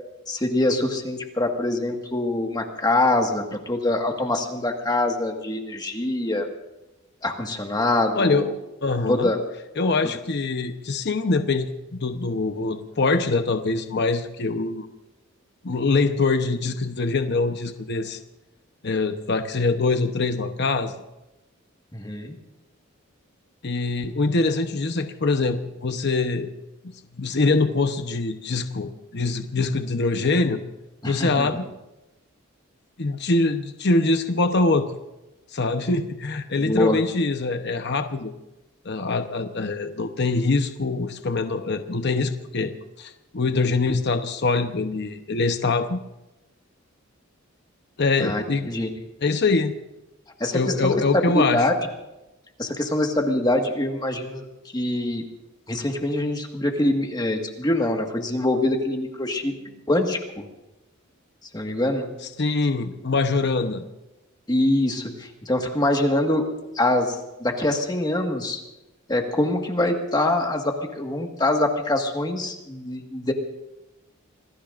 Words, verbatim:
seria suficiente para, por exemplo, uma casa, para toda a automação da casa de energia, ar-condicionado? Olha, eu, toda... eu acho que, que sim, depende do, do, do porte, né? Talvez mais do que um, um leitor de disco de hidrogênio, não um disco desse, é, para que seja dois ou três numa casa. Uhum. E o interessante disso é que, por exemplo, você, você iria no posto de disco, disco, disco de hidrogênio, você uhum. abre, e tira, tira o disco e bota outro, sabe? É literalmente Boa. isso, é, é rápido, a, a, a, não tem risco, o risco é menor, não tem risco porque o hidrogênio em estado sólido ele, ele é estável. É, ah, e, é isso aí. Essa é, questão é, da é o que eu acho. Essa questão da estabilidade, eu imagino que recentemente a gente descobriu aquele... É, descobriu não, né? Foi desenvolvido aquele microchip quântico, se não me engano. Sim, Majorana. Isso. Então eu fico imaginando as, daqui a cem anos é, como que vai estar as, aplica, vão estar as aplicações de, de,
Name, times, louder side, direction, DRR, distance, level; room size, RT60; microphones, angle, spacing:
voice 1, 0.3-6.5 7.2-8.5 9.1-9.4 21.9-22.4 31.0-31.5 36.6-37.0 48.2-48.9 50.4-50.9 51.3-51.7 52.6-54.4 54.7-55.2 55.7-59.5 59.9-60.4 61.5-62.1 64.5-66.4 66.8-68.6 69.1-73.3, left 1 dB, 20° left, 3 dB, 1.7 m, -24 dB
voice 2, 8.1-8.5 8.8-9.3 9.8-14.9 15.6-18.2 18.8-20.9 23.6-26.5 26.8-30.6 31.0-31.7 33.0-34.9 35.5-38.3 38.8-42.7 43.0-46.0 48.0-48.7 49.2-49.7 50.5-51.7 62.4-63.8, left 3 dB, 55° left, 7 dB, 0.9 m, -24 dB
26.5 x 19.5 x 2.6 m, 0.99 s
head